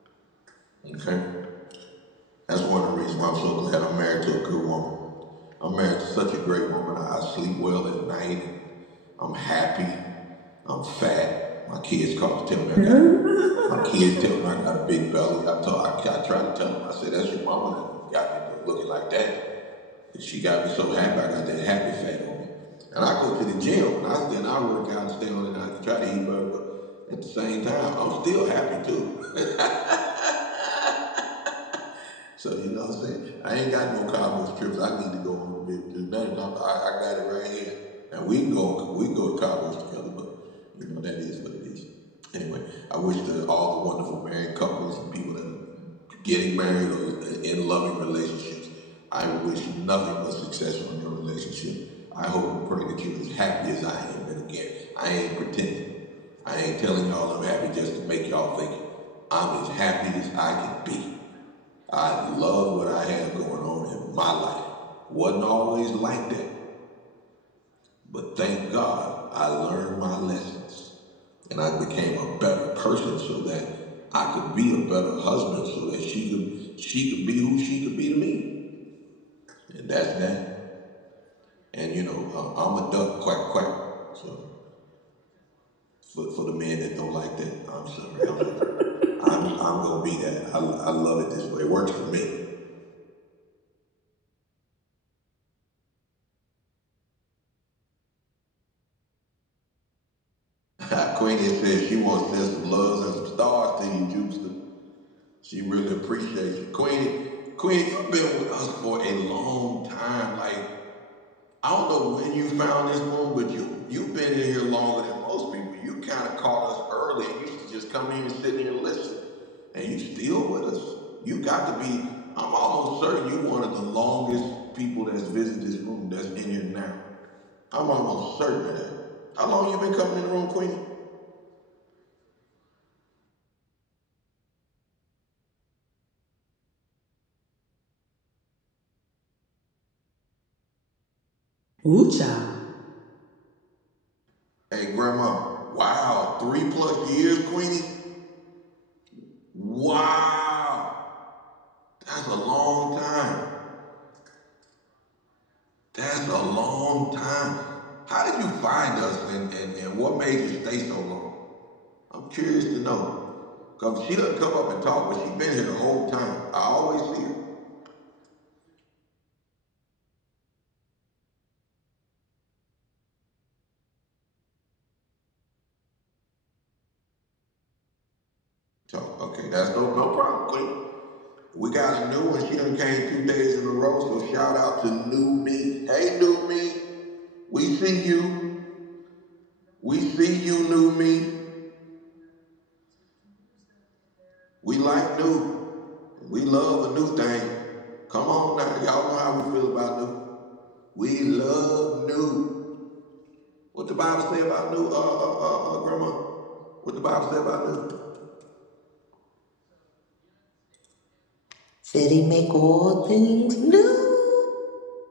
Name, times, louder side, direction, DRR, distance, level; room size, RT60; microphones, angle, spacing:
voice 1, 0.8-1.5 2.5-4.9 5.6-8.6 9.2-9.9 10.6-11.3 11.7-13.0 13.7-19.3 20.1-22.4 22.9-26.6 27.1-31.5 31.9-37.7 38.1-40.2 40.8-41.8 42.3-45.9 46.2-48.6 49.1-51.7 52.1-55.7 56.4-58.7 59.3-61.1 61.9-64.6 65.1-66.4 68.1-70.9 71.5-73.7 74.1-76.5 76.8-78.4 79.7-80.4 81.7-83.7 84.2-84.4 86.1-88.6 89.2-92.3 100.8-104.4 105.4-107.2 107.6-110.6 111.6-119.2 119.7-120.9 121.2-122.0 122.4-127.0 127.7-128.9 129.3-130.8 144.7-145.4 145.7-147.8 149.5-150.9 152.1-153.4 155.9-157.5 158.1-161.3 162.1-163.1 163.8-167.3 178.9-180.7 181.5-186.7 187.5-188.3 189.8-191.3 194.6-195.5 196.2-197.5 198.1-200.2 201.0-202.4 203.7-206.2 206.8-207.8, right 1 dB, 60° right, 2 dB, 1.2 m, -25 dB
voice 2, 12.8-13.9 88.2-89.1 141.8-142.5, right 3 dB, 35° right, 2 dB, 0.4 m, -19 dB
voice 3, 211.9-214.5, left 3 dB, 55° left, 6 dB, 0.6 m, -18 dB
7.5 x 5.7 x 5.6 m, 2.1 s
head